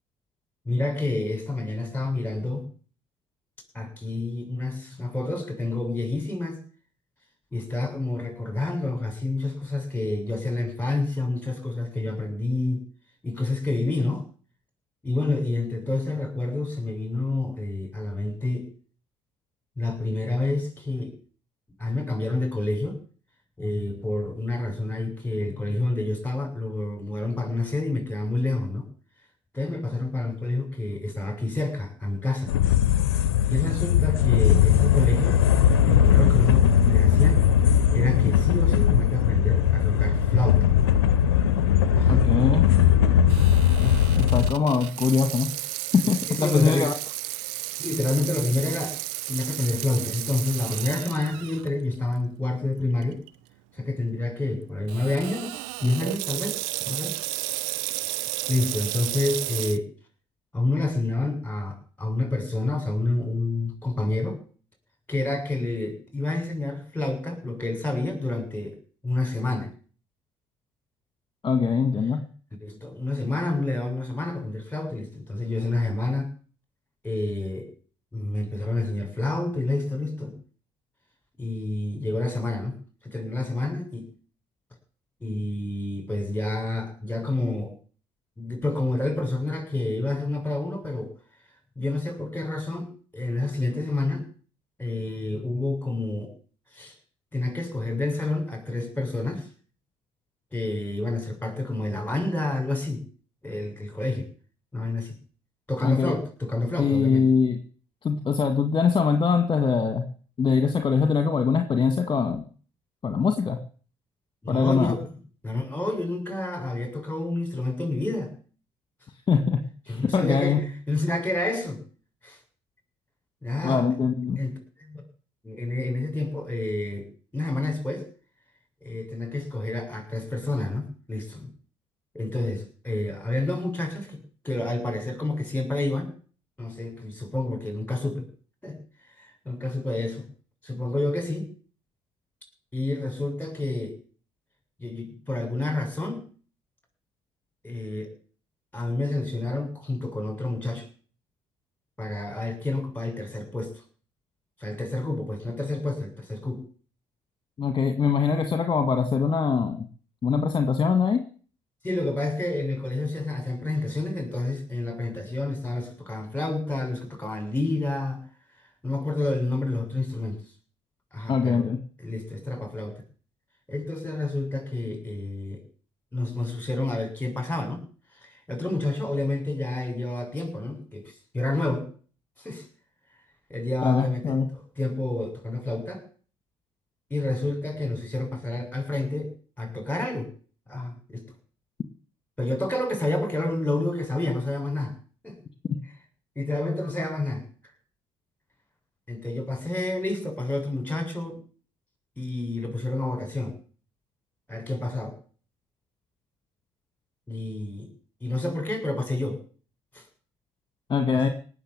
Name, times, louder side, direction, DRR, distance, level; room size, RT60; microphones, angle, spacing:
voice 1, 0.7-2.7 3.7-6.6 7.5-12.8 13.2-14.2 15.0-18.7 19.8-21.2 21.8-23.0 23.6-28.9 29.5-32.5 33.5-35.4 35.9-37.4 37.9-40.7 41.9-42.2 46.3-46.9 47.8-49.0 49.3-53.2 53.7-57.2 58.0-59.9 60.5-64.4 65.1-68.8 69.0-69.7 72.6-76.3 77.0-77.7 78.1-80.4 81.4-84.1 85.2-87.7 88.4-91.1 91.8-94.3 94.8-96.3 96.7-97.0 97.3-99.5 100.5-103.1 103.4-104.3 104.7-105.2 105.7-107.3 114.4-115.0 115.4-118.3 119.9-121.8 122.2-122.4 123.4-123.9 124.4-125.0 125.4-128.1 128.8-131.5 132.1-136.1 136.6-138.3 138.6-138.8 139.2-140.3 140.6-141.5 142.7-144.0 144.8-146.3 147.6-148.2 148.7-150.9 152.0-153.8 154.6-156.6 161.8-168.2 168.8-170.4 171.1-171.7 172.0-173.0 173.7-175.6 176.1-177.8 178.2-181.9 182.4-182.7 183.5-186.0 187.1-189.3 189.6-190.3 190.7-191.3 192.4-194.9 195.2-195.4 196.4-197.5 199.1-201.4 202.2-203.6 204.5-205.2 207.3-207.9 208.2-209.4 209.9-210.1 211.1-211.2, left 2 dB, 15° left, 5 dB, 7.3 m, -29 dB
sound 1, 32.5-44.5, left 9 dB, 90° left, 0.8 m, -19 dB
voice 2, 42.1-42.7 43.8-45.5 45.9-46.9 71.4-72.2 105.8-106.1 106.8-107.6 108.0-110.1 110.4-112.4 113.0-113.6 114.5-114.9 119.3-120.6 123.6-124.4 157.6-159.9 160.2-161.2 171.3-171.8 183.8-184.5 210.9-211.3, left 5 dB, 35° left, 7 dB, 2.0 m, -23 dB
Water tap faucet / Sink (filling or washing), 43.3-51.7 52.2-52.3 53.0-53.3 54.9-59.8, right 18 dB, 80° right, 0.7 m, -33 dB
18.0 x 7.0 x 9.6 m, 0.41 s
hypercardioid pair, 60°, 13 cm